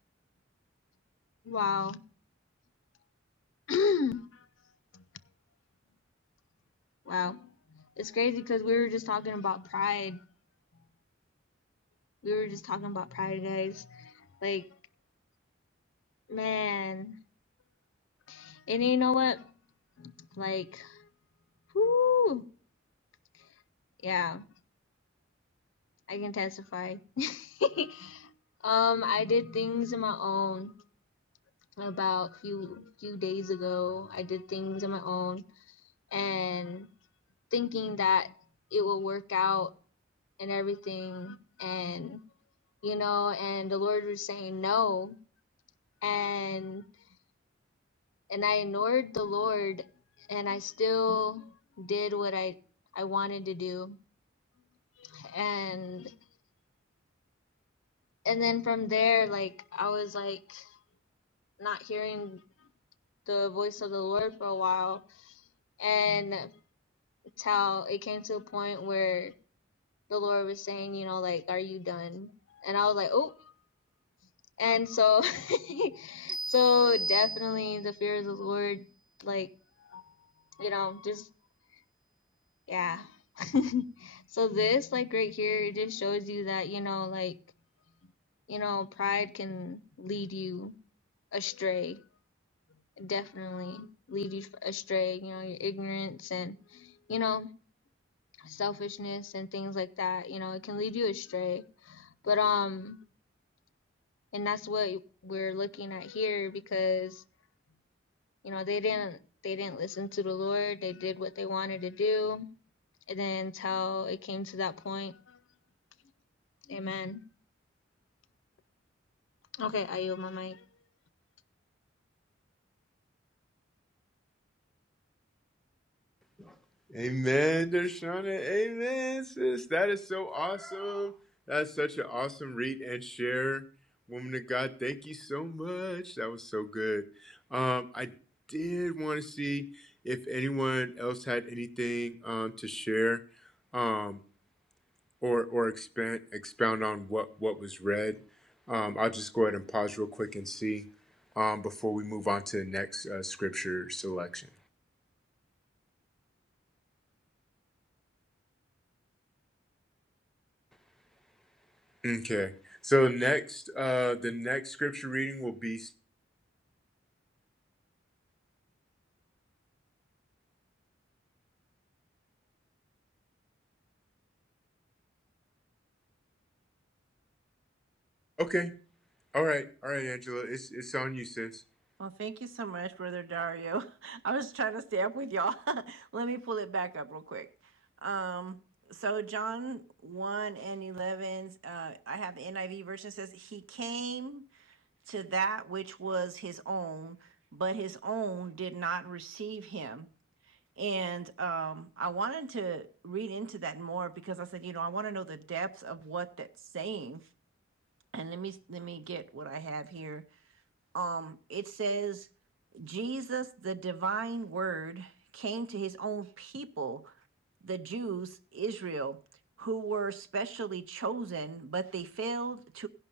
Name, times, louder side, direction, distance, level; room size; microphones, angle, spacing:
voice 1, 1.5-2.0 3.7-4.2 4.9-5.0 7.1-7.5 8.0-10.2 12.2-14.1 14.4-14.6 16.3-17.2 18.3-19.5 20.0-21.0 21.7-22.4 24.0-24.5 26.1-28.3 28.6-30.7 31.8-35.4 36.1-36.9 37.5-38.3 38.7-39.7 40.4-42.2 42.8-45.2 46.0-46.8 48.3-49.9 50.3-51.5 51.8-52.6 52.9-54.0 55.1-56.1 58.2-60.7 61.6-62.4 63.3-65.0 65.8-66.5 67.4-69.3 70.1-72.3 72.6-73.3 74.6-78.9 79.2-79.5 79.9-80.0 80.6-81.3 82.7-83.1 83.4-87.4 88.5-90.7 91.3-92.0 93.0-97.5 98.4-103.0 104.3-107.2 108.4-109.2 109.4-112.5 113.1-115.1 116.7-117.2 119.6-120.6, left 5 dB, 80° left, 0.5 m, -30 dB
sound 1, 76.3-78.0, right 2 dB, 25° right, 0.9 m, -34 dB
voice 2, 126.9-131.1 131.5-133.6 134.1-138.1 138.5-143.2 143.7-144.2 145.2-148.2 148.7-150.8 151.4-154.5 162.0-165.9 178.4-178.7 179.3-181.6, equal, ahead, 0.6 m, -32 dB
voice 3, 182.0-187.5 188.0-188.6 188.9-194.4 195.1-200.1 200.8-206.5 206.7-207.2 208.1-210.2 210.9-212.3 212.7-217.1 217.6-219.2 219.6-222.9, right 4 dB, 80° right, 0.6 m, -35 dB
16.0 x 5.6 x 5.4 m
head